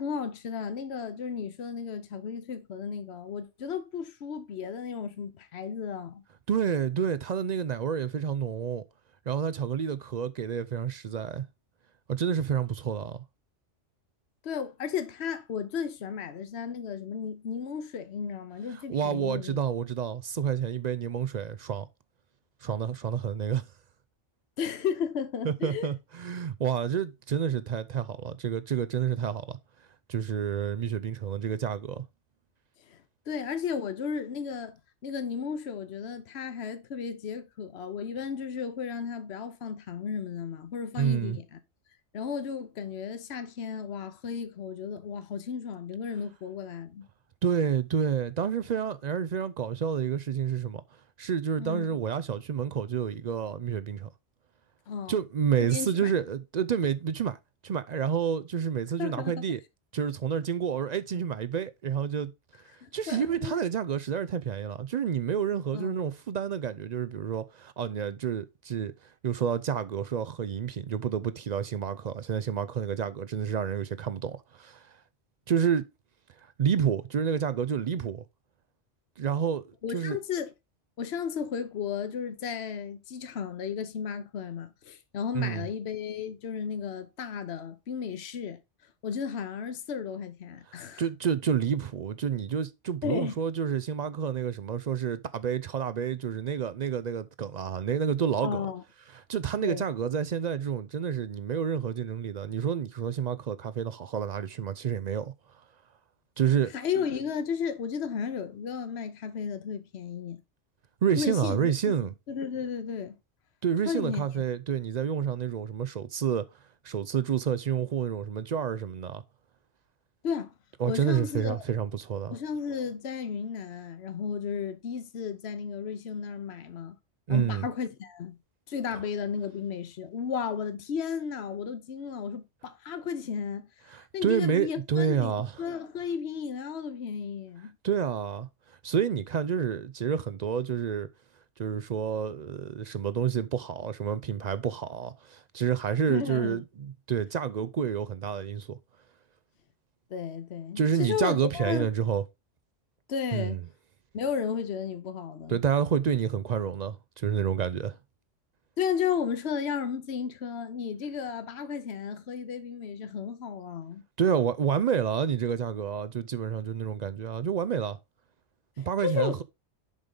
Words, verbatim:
很好吃的那个，就是你说的那个巧克力脆壳的那个，我觉得不输别的那种什么牌子啊。对对，它的那个奶味儿也非常浓，然后它巧克力的壳给的也非常实在，啊，真的是非常不错的啊。对，而且它我最喜欢买的是它那个什么柠柠檬水，你知道吗？就是最哇，便宜的那个。我知道，我知道，四块钱一杯柠檬水，爽，爽的爽的很那个。哇，这真的是太太好了，这个这个真的是太好了，就是蜜雪冰城的这个价格。对，而且我就是那个那个柠檬水，我觉得它还特别解渴。我一般就是会让它不要放糖什么的嘛，或者放一嗯，点，然后就感觉夏天哇，喝一口，我觉得哇，好清爽，整个人都活过来。对对，当时非常而且非常搞笑的一个事情是什么？是就是当时嗯我家小区门口就有一个蜜雪冰城，就嗯，每天天去买。次就是呃对对每去买去买，然后就是每次就拿快递，就是从那儿经过，我说哎进去买一杯，然后就就是因为它那个价格实在是太便宜了，就是你没有任何就是那种嗯负担的感觉，就是比如说哦，你看这这又说到价格，说到喝饮品，就不得不提到星巴克了。现在星巴克那个价格真的是让人有些看不懂了，就是离谱，就是那个价格就离谱，然后我就是上次我上次回国就是在机场的一个星巴克嘛，然后买了嗯，一杯就是那个大的冰美式，我记得好像是四十多块钱。就就就离谱，就你就就不用说就是星巴克那个什么说是大杯超大杯，就是那个那个那个梗了啊，那那个都老梗了。哦，就它那个价对。格在现在这种真的是你没有任何竞争力的。你说你说星巴克的咖啡能好喝到哪里去吗？其实也没有，就是还有一个就是，我记得好像有一个卖咖啡的特别便宜，瑞瑞幸啊，幸，瑞幸，对对对对对，对瑞幸的超级便宜。咖啡，对你再用上那种什么首次首次注册新用户那种什么券儿什么的，对啊，哇，真的是我上次非常非常不错的。我上次在云南，然后就是第一次在那个瑞幸那儿买嘛，然后八嗯，块钱最大杯的那个冰美式，哇，我的天呐，我都惊了，我说八块钱，那这对，没个比喝对呀、比喝喝一瓶饮料都便宜。对啊，所以你看，就是其实很多就是就是说，呃，什么东西不好，什么品牌不好，其实还是就是对价格贵有很大的因素。对对，就是你价其实我觉格便宜了得之后，对，嗯，没有人会觉得你不好对，的。大家会对你很宽容的，就是那种感觉。对啊，就是我们说的要什么自行车，你这个八块钱喝一杯冰美式很好了。对啊，完完美了，你这个价格就基本上就那种感觉啊，就完美了。八块钱喝，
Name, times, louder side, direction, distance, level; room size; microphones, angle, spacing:
voice 1, 0.0-6.2 14.4-19.6 24.6-25.9 32.9-33.0 33.3-34.8 35.0-41.6 42.1-47.1 51.6-51.9 54.9-55.1 55.7-56.1 59.0-59.4 62.8-63.6 65.7-65.9 79.8-80.5 81.0-88.6 89.0-91.1 93.0-93.4 98.4-98.8 99.6-99.9 106.7-110.4 111.2-111.7 112.3-113.2 113.8-114.2 120.2-120.5 120.9-121.6 122.3-127.0 127.3-128.4 128.7-133.7 134.1-137.7 146.1-146.6 150.1-151.9 153.1-153.6 154.1-155.6 158.8-164.0 168.8-169.4, left 7 dB, 60° left, 1.1 m, -34 dB
voice 2, 6.5-8.8 9.3-11.4 12.1-13.2 18.7-21.9 22.6-23.6 25.4-29.6 30.1-32.0 41.0-41.4 47.4-50.8 51.2-54.1 55.1-57.4 57.6-59.6 59.9-62.3 62.9-68.9 69.2-74.9 75.5-75.8 76.6-78.2 79.2-79.6 79.9-80.2 85.3-85.7 90.7-98.6 99.1-105.3 106.4-106.7 111.0-112.1 113.6-116.5 116.8-119.2 120.8-122.4 127.3-127.7 133.9-135.6 137.8-138.5 138.8-141.1 141.6-148.8 150.8-152.2 153.3-153.6 155.5-157.9 164.2-168.0 168.9-169.4, right 8 dB, 60° right, 0.4 m, -29 dB
7.4 x 5.2 x 3.9 m
omnidirectional pair, 1.3 m